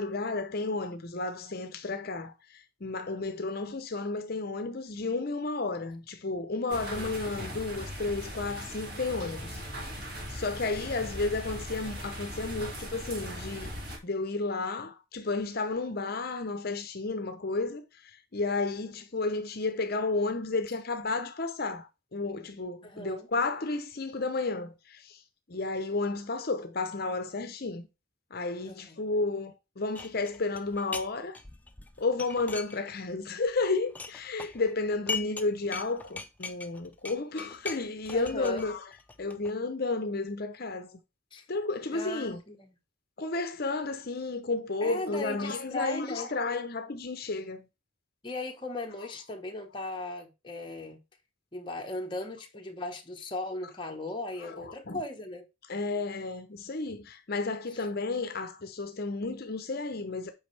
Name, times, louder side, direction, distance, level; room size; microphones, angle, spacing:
voice 1, 0.0-13.7 14.0-25.2 25.5-27.9 28.3-31.4 32.0-38.9 39.2-41.0 41.5-42.4 43.2-47.7 54.4-55.0 55.7-60.3, left 3 dB, 45° left, 0.7 m, -32 dB
voice 2, 6.7-7.1 22.8-23.3 28.6-29.0 37.4-37.5 38.1-38.7 41.3-41.4 41.9-42.7 44.8-46.3 48.2-51.0 51.5-55.5 57.7-57.8, left 2 dB, 25° left, 1.2 m, -37 dB
sound 1, 6.7-14.0, equal, 50° right, 2.4 m, -39 dB
sound 2, 30.0-31.1 31.3-33.1 33.4-35.5 35.7-39.5, left 4 dB, 10° left, 0.5 m, -40 dB
8.3 x 5.2 x 3.3 m
head